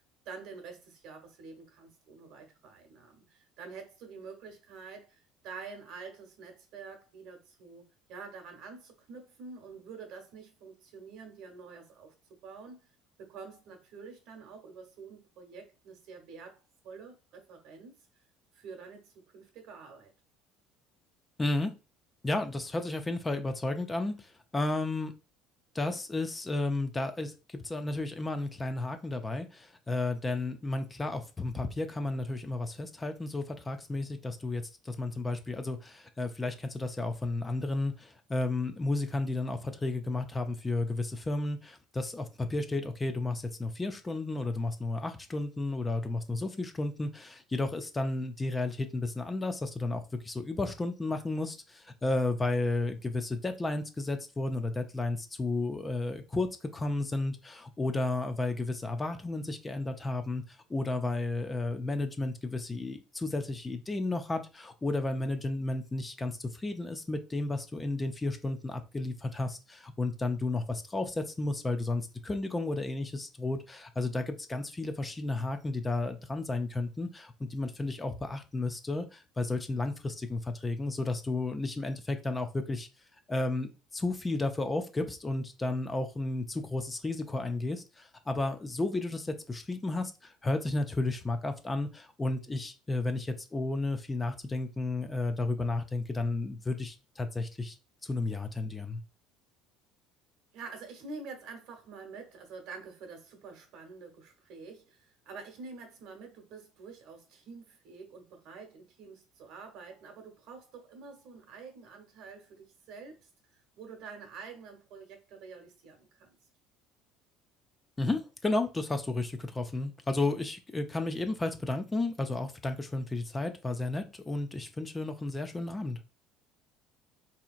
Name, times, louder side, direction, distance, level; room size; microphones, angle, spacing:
voice 1, 0.2-12.9 13.2-16.6 16.8-17.9 18.5-20.1 100.5-116.4, right 5 dB, 70° right, 1.0 m, -47 dB
voice 2, 21.4-21.7 22.2-25.1 25.7-82.9 83.3-97.7 98.0-99.0 118.0-126.0, left 2 dB, 20° left, 0.5 m, -33 dB
3.6 x 2.8 x 2.5 m
supercardioid pair, 85°, 0 cm